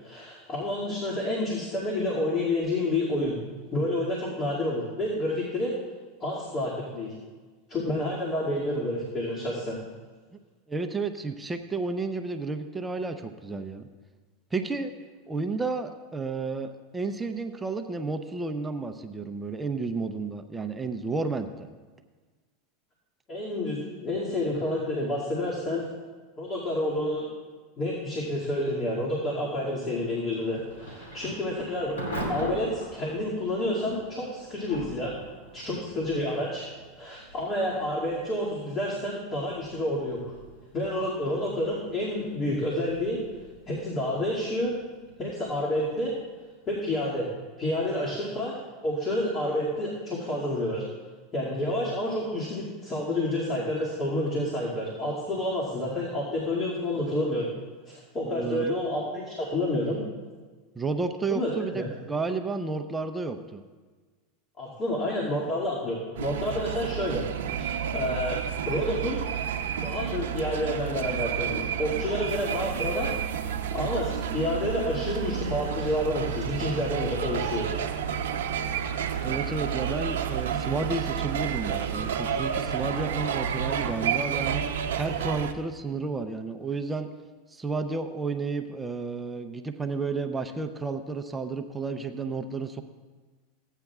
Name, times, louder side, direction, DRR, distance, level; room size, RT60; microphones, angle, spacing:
voice 1, 0.0-3.4 3.7-5.7 6.2-7.1 7.7-9.8 23.3-25.8 26.4-27.3 27.8-32.0 32.3-35.1 35.5-36.7 37.0-40.2 40.7-43.2 43.7-44.7 45.2-46.1 46.7-47.3 47.6-48.5 48.8-50.8 51.3-57.5 57.9-60.0 61.3-61.9 64.6-67.2 67.6-69.2 69.8-73.1 73.7-77.7, left 1 dB, 35° left, -5 dB, 2.3 m, -29 dB
voice 2, 10.7-13.9 14.5-14.9 15.3-21.7 58.3-58.7 60.8-63.6 79.2-87.1 87.5-92.8, right 3 dB, 15° right, 7 dB, 0.6 m, -32 dB
Thunder / Rain, 30.5-47.2, right 1 dB, 90° left, 2.4 m, -43 dB
sound 1, 66.2-85.5, right 8 dB, 80° right, 0.7 m, -30 dB
16.0 x 9.0 x 2.4 m, 1.4 s
hypercardioid pair, 105°, 0 cm